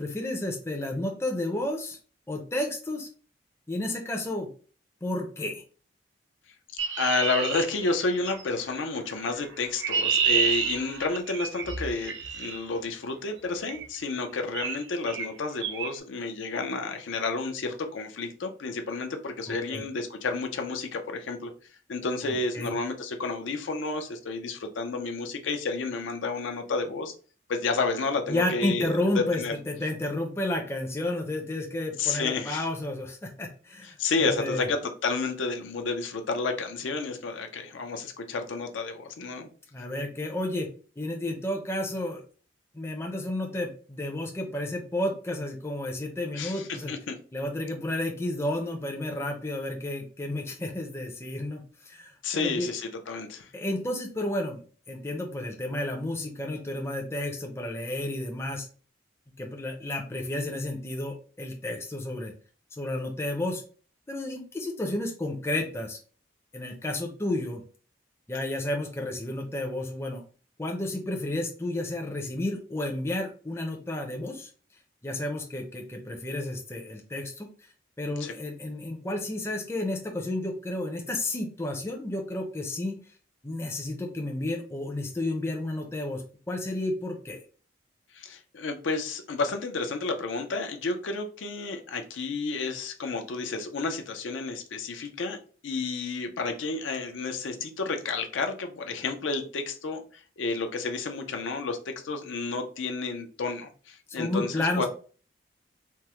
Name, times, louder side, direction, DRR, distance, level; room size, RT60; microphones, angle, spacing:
voice 1, 0.0-2.0 2.3-3.1 3.7-4.5 5.0-5.6 19.5-19.8 22.2-22.7 28.3-34.7 39.7-40.7 41.0-42.2 42.7-46.9 47.3-52.7 53.5-58.7 59.4-62.3 62.8-63.6 64.1-66.0 66.5-67.6 68.3-70.2 70.6-74.5 75.0-77.5 78.0-83.0 83.4-86.2 86.5-87.4 104.1-104.9, left 1 dB, 15° left, 2 dB, 0.4 m, -31 dB
Chirp tweet, 6.8-8.4 9.4-12.6 13.7-13.9 14.5-14.8 15.1-15.3 15.6-15.9, right 6 dB, 70° right, 0.4 m, -29 dB
voice 2, 7.0-21.5 21.9-27.1 27.5-28.9 29.1-29.5 32.0-32.7 33.8-39.5 46.3-47.2 52.2-53.5 78.2-78.3 88.1-95.4 95.6-104.9, left 3 dB, 85° left, 5 dB, 0.5 m, -31 dB
3.4 x 2.0 x 2.9 m, 0.40 s
head